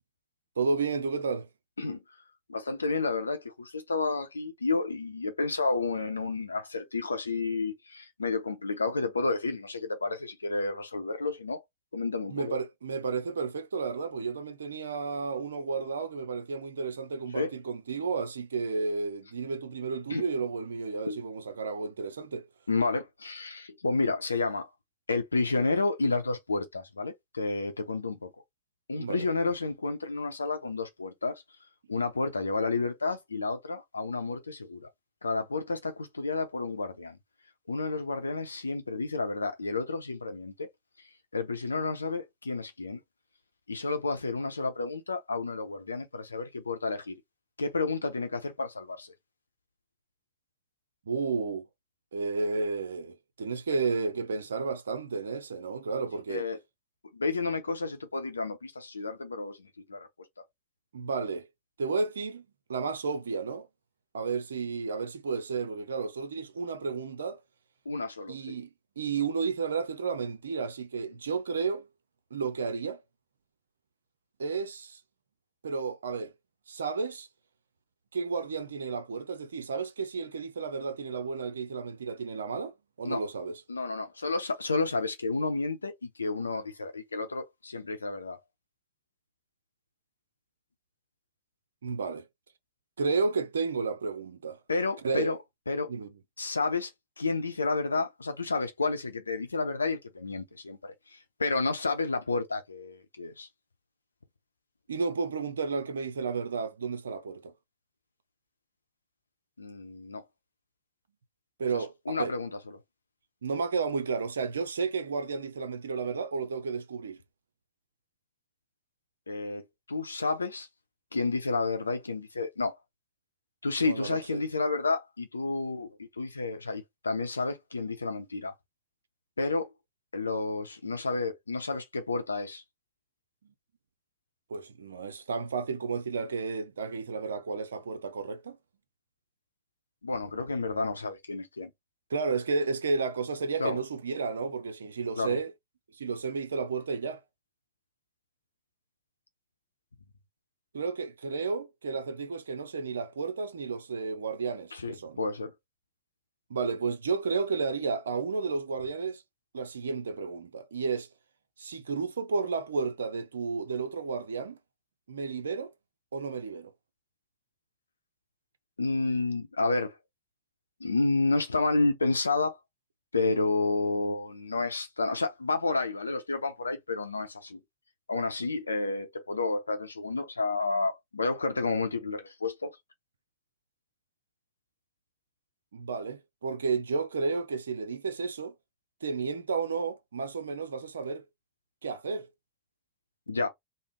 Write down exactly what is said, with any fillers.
Todo bien, ¿tú qué tal? Bastante bien, la verdad, que justo estaba aquí, tío, y he pensado en un acertijo así medio complicado que te puedo decir. No sé qué te parece, si quieres resolverlo, si no, coméntame un Me, poco. pare- me parece perfecto, la verdad, pues yo también tenía uno guardado que me parecía muy interesante ¿Sí? compartir contigo, así que dime tú primero el tuyo y yo luego el mío y a ver si podemos sacar algo interesante. Vale. Pues mira, se llama El prisionero y las dos puertas, ¿vale? Te, te cuento un poco. Un Vale, prisionero se encuentra en una sala con dos puertas. Una puerta lleva a la libertad y la otra a una muerte segura. Cada puerta está custodiada por un guardián. Uno de los guardianes siempre dice la verdad y el otro siempre miente. El prisionero no sabe quién es quién y solo puede hacer una sola pregunta a uno de los guardianes para saber qué puerta elegir. ¿Qué pregunta tiene que hacer para salvarse? uh, eh, tienes que, que pensar bastante en ese, ¿no? Claro, Si te porque, ve diciéndome cosas, yo te puedo ir dando pistas, ayudarte, pero si necesitas la respuesta. vale, te voy a decir la más obvia, ¿no? A ver si, a ver si puede ser, porque claro, solo tienes una pregunta. Una solo, sí. Y, y uno dice la verdad y otro la mentira. Así que yo creo lo que haría es... Pero, a ver, ¿sabes qué guardián tiene la puerta? Es decir, ¿sabes que si el que dice la verdad tiene la buena, el que dice la mentira tiene la mala? ¿O no lo No, sabes? no, no, no. Solo, sa- solo sabes que uno miente y que uno dice y que el otro siempre dice la verdad. Vale. Creo que tengo la pregunta. Pero, Creo. pero, pero, Dime, dime. sabes quién dice la verdad. O sea, tú sabes cuál es el que te dice la verdad y el que te miente siempre. Pero no sabes la puerta que, que es. Y no puedo preguntarle al que me dice la verdad dónde está la puerta. Mm, no. O sea, es Pero, a una ver, pregunta solo. no me ha quedado muy claro. O sea, ¿yo sé que guardián dice la mentira o la verdad o lo tengo que descubrir? Eh, tú sabes quién dice la verdad y quién dice. No. Tú sí, No, tú no lo sabes quién sé. dice la verdad y tú, y tú dices, o sea, y también sabes quién dice la mentira. Pero los, no sabe, no sabes qué puerta es. Pues no es tan fácil como decirle al que, al que dice la verdad cuál es la puerta correcta. Bueno, creo que en verdad no sabes quién es quién. Claro, es que, es que la cosa sería que no Claro, supiera, ¿no? Porque si, si lo claro. sé, si lo sé me dice la puerta y ya. Creo que, creo que el acertijo es que no sé ni las puertas ni los eh, guardianes que Sí, son. puede ser. Vale, pues yo creo que le haría a uno de los guardianes la siguiente pregunta. Y es, si cruzo por la puerta de tu, del otro guardián, ¿me libero o no me libero? Mm, a ver, mm, no está mal pensada, pero no es tan. O sea, va por ahí, ¿vale? Los tiros van por ahí, pero no es así. Aún así, eh, te puedo. Espérate un segundo. O sea, voy a buscarte como múltiples respuestas. Vale, porque yo creo que si le dices eso, te mienta o no, más o menos vas a saber qué hacer. Ya.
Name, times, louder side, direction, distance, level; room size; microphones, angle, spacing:
voice 1, 0.6-1.5 12.3-22.5 29.0-29.3 51.1-51.6 52.1-56.4 60.9-61.5 61.8-62.4 62.7-63.7 64.1-67.4 68.3-68.7 69.0-71.9 72.3-73.0 74.4-75.0 75.6-76.3 76.7-77.3 78.1-83.6 91.8-92.3 93.0-94.6 95.0-95.4 95.9-96.1 104.9-107.5 111.6-112.3 113.4-117.2 123.8-124.4 134.5-138.6 142.1-145.5 145.9-147.2 150.7-155.2 156.5-159.2 159.5-161.1 161.6-164.6 165.1-165.7 166.1-166.7 185.7-188.5 189.0-191.2 191.8-192.3, right 4 dB, 70° right, 0.5 m, -32 dB
voice 2, 2.5-11.6 11.9-12.5 17.3-17.5 20.1-20.2 21.1-21.2 22.7-24.7 25.1-28.3 28.9-31.4 31.9-34.9 35.2-37.2 37.7-40.7 41.3-43.0 43.7-47.1 47.6-49.1 56.3-56.6 57.1-60.1 67.9-68.5 83.0-83.2 83.7-88.4 94.7-95.4 95.7-95.9 96.4-96.9 97.2-103.5 109.6-110.2 111.7-112.6 119.3-119.6 119.9-120.7 121.1-122.8 123.6-128.5 129.4-129.7 130.1-132.6 140.0-141.7 143.6-143.8 145.2-145.4 154.7-155.5 168.8-170.0 170.8-172.6 173.1-177.6 178.1-182.8 193.3-193.5, left 3 dB, 75° left, 0.6 m, -30 dB
3.3 x 2.0 x 3.5 m
figure-of-eight pair, 90°, 0 cm